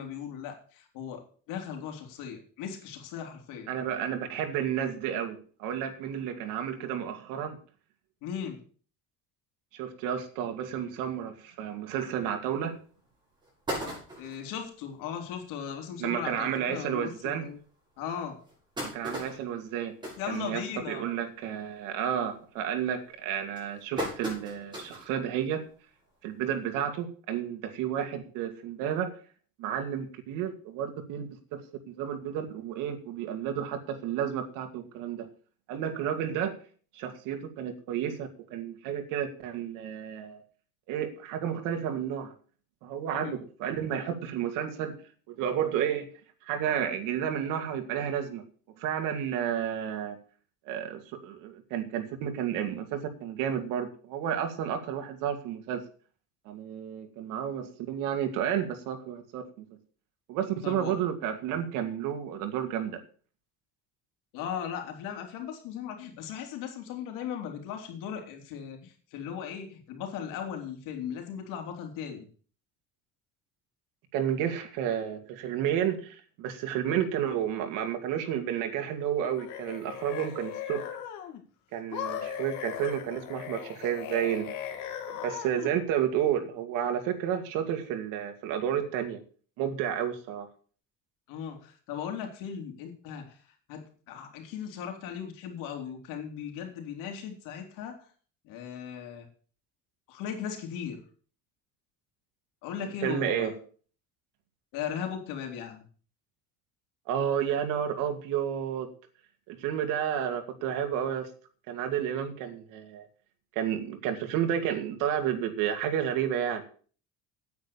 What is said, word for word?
بيقولوا لا، هو دخل جوه الشخصيه، مسك الشخصيه حرفيا. انا ب... انا بحب الناس دي قوي. اقول لك مين اللي كان عامل كده مؤخرا؟ مين؟ شفت يا اسطى باسم سمرة في مسلسل العتاولة إيه شفته، اه شفته بس لما مسمر كان على عامل فكره عيسى ممثل الوزان؟ جامد. اه. لما كان عامل عيسى الوزان يلا كان يا اسطى بينا. بيقول لك اه, آه فقال لك انا شفت ال- الشخصية دهيت في البدل بتاعته. قال ده في واحد في امبابة معلم كبير وبرضه بيلبس نفس نظام البدل وايه وبيقلده حتى في اللازمة بتاعته والكلام ده. قال لك الراجل ده شخصيته كانت كويسة وكان حاجة كده، كان آه ايه حاجة مختلفة من نوعها. فهو عمله، فقال لما يحطه في المسلسل وتبقى برضه ايه حاجة جديدة من نوعها ويبقى لها لازمة. وفعلا آه آه ص- كان كان فيلم كان المسلسل كان جامد برضه. وهو أصلا أكتر واحد ظهر في المسلسل يعني. كان معاه ممثلين يعني تقال بس هو أكتر واحد ظهر في المسلسل. وباسم طب سمرة و- برضه كأفلام كان له أدوار جامدة. اه لا، افلام افلام بس مسمر، بس بحس بس مسمر دايما ما بيطلعش الدور في في اللي هو ايه البطل الاول للفيلم، لازم يطلع بطل تاني. كان جه في في فيلمين، بس فيلمين كانوا ما, ما ما كانوش بالنجاح اللي هو قوي. كان إخراجهم كان السقا. كان مش فاكر، كان فيلم كان اسمه أحمد شفيق باين. بس زي انت بتقول هو على فكرة شاطر في ال- في الأدوار التانية. مبدع أوي الصراحة. اه. طب اقول لك فيلم انت هت... اكيد اتفرجت عليه وبتحبه قوي، وكان بجد بيناشد ساعتها آه... عقلية ناس كتير. اقول لك ايه فيلم هو؟ إيه؟ آه، ارهاب والكباب يا عم. آه يا نهار أبيض. الفيلم ده أنا كنت بحبه أوي يا اسطى. كان عادل إمام كان كان كان في الفيلم ده كان طالع ب- ب- بحاجة غريبة يعني.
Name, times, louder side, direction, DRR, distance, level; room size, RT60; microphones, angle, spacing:
voice 1, 0.0-3.7 8.2-8.6 14.2-17.6 18.0-18.4 20.2-21.0 43.1-43.4 60.6-60.9 64.3-72.3 91.3-93.4 93.7-98.0 98.4-99.3 100.1-101.0 102.6-103.5 104.7-105.8, left 8 dB, 90° left, 3 dB, 3.3 m, -37 dB
voice 2, 3.7-7.6 9.7-12.8 16.0-17.5 18.8-20.0 20.3-25.7 26.2-29.2 29.6-35.3 35.7-36.6 36.9-40.4 40.9-42.3 42.8-43.3 43.6-45.0 45.3-46.1 46.4-48.5 48.8-50.2 50.7-55.8 56.5-59.8 60.3-63.0 74.1-80.9 81.7-84.5 85.1-89.2 89.6-90.5 103.0-103.6 107.1-108.9 109.5-111.3 111.7-113.1 113.6-116.6, right 9 dB, 85° right, 6 dB, 2.3 m, -31 dB
sound 1, 12.5-12.6 13.1-13.2 13.4-14.5 15.0-15.1 15.4-15.5 15.8-16.0 16.7-16.8 17.4-17.5 18.2-21.0 21.4-21.7 22.1-22.5 23.1-25.1 25.6-25.7 26.8-26.9, equal, 15° right, 6.9 m, -37 dB
sound 2, 79.2-81.4 81.9-85.8, left 9 dB, 70° left, 2.5 m, -38 dB
9.4 x 9.1 x 6.9 m, 0.42 s
cardioid pair, 155°, 31 cm